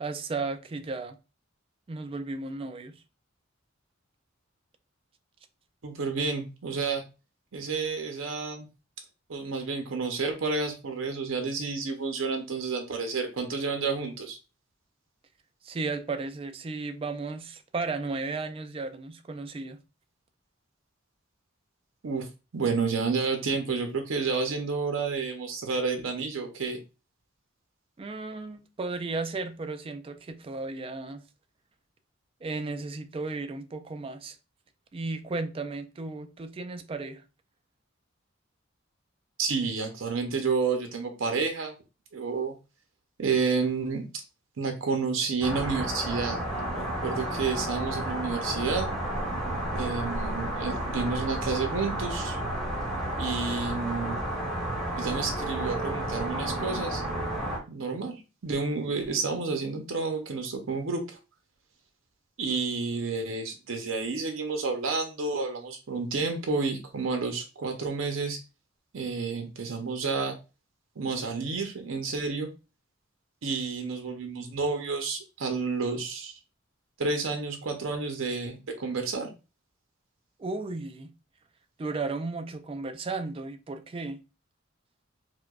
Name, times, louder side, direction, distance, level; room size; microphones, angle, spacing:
voice 1, 0.0-1.2 1.9-3.0 15.6-19.8 28.0-31.2 32.4-34.4 34.9-37.2 80.4-81.1 81.8-84.2, right 3 dB, 30° right, 0.3 m, -34 dB
voice 2, 5.8-7.0 7.5-8.7 9.3-14.4 22.0-26.8 39.4-41.7 42.1-42.6 43.2-44.0 44.6-46.4 46.7-48.9 49.7-52.4 53.2-54.2 55.0-57.0 57.7-61.0 62.4-68.4 68.9-70.3 71.0-72.5 73.4-76.3 77.0-79.3, right 4 dB, 75° right, 0.6 m, -30 dB
sound 1, 45.4-57.6, right 1 dB, ahead, 1.1 m, -31 dB
4.6 x 2.1 x 2.3 m
head